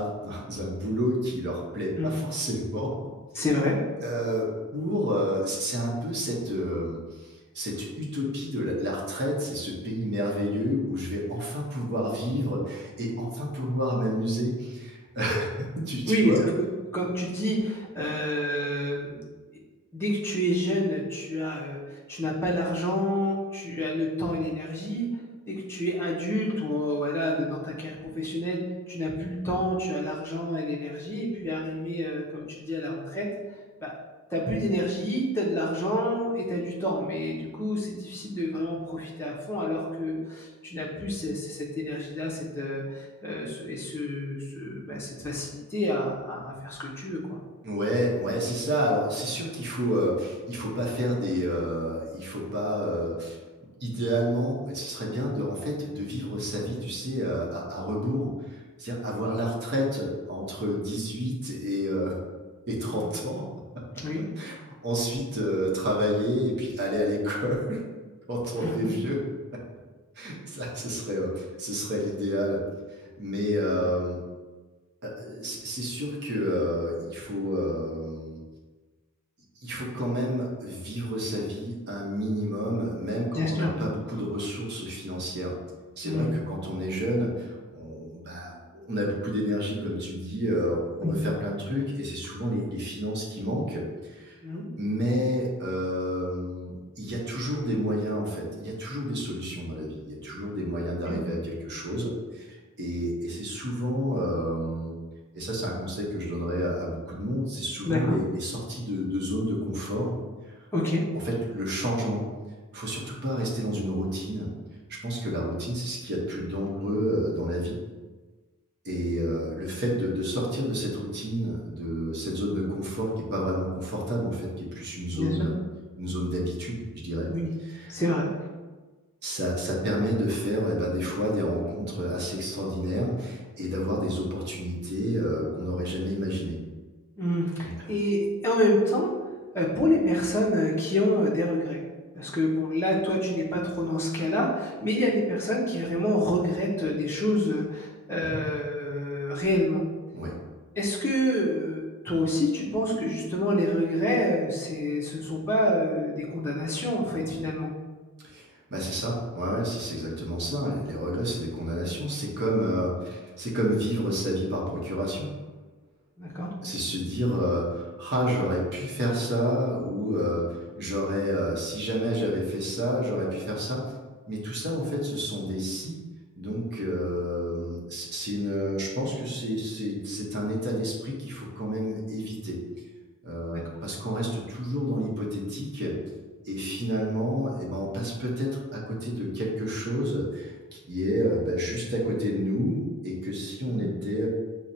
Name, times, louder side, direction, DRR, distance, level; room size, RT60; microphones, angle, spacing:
voice 1, 0.0-3.0 4.0-16.4 47.6-53.4 53.8-62.1 62.7-63.4 64.4-67.8 68.3-69.2 70.2-72.6 73.0-74.2 75.0-78.4 79.6-85.5 86.0-94.4 94.8-105.0 105.3-110.1 111.2-112.3 112.7-114.5 115.0-117.8 118.8-125.6 126.0-127.3 127.7-127.9 129.2-136.6 137.6-137.7 148.2-148.4 150.1-150.4 158.2-165.3 166.6-173.9 174.3-176.0 176.4-182.6 183.2-186.0 186.4-190.5 190.9-194.3, equal, 50° right, -3 dB, 0.8 m, -29 dB
voice 2, 3.3-3.8 16.1-16.6 16.9-19.2 19.9-21.8 22.1-25.2 25.4-28.6 28.9-33.3 33.8-33.9 34.3-47.4 62.9-63.1 64.0-64.2 68.6-68.9 83.3-83.7 86.0-86.3 91.0-91.1 94.4-94.7 101.1-101.2 107.9-108.2 110.7-111.0 125.1-125.5 127.3-127.5 127.9-128.3 137.2-139.1 139.5-141.8 142.1-149.8 150.8-157.7 166.2-166.5 183.5-183.6 193.8-193.9, left 1 dB, 10° left, -5 dB, 0.6 m, -28 dB
5.8 x 2.1 x 2.6 m, 1.3 s
head